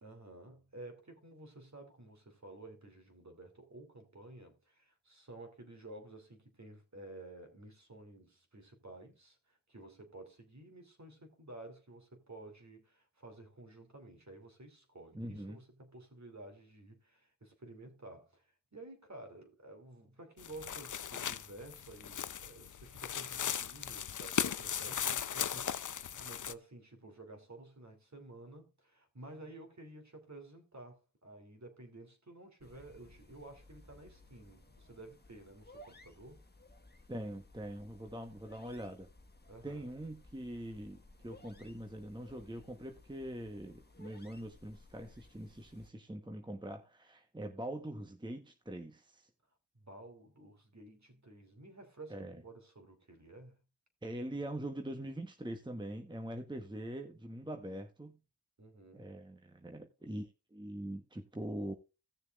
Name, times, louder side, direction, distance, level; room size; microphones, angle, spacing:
voice 1, 0.0-36.4 39.5-39.9 49.7-53.6 58.6-59.1, right 2 dB, 40° right, 2.8 m, -52 dB
voice 2, 15.1-15.6 37.1-39.1 39.6-49.3 52.1-52.4 54.0-58.2 58.9-61.7, right 1 dB, 10° right, 1.1 m, -43 dB
kroky v listi footsteps leaves, 20.4-26.5, left 8 dB, 50° left, 0.5 m, -37 dB
sound 1, 32.6-45.9, left 1 dB, 25° left, 1.4 m, -59 dB
16.5 x 6.6 x 2.4 m
cardioid pair, 55°, 42 cm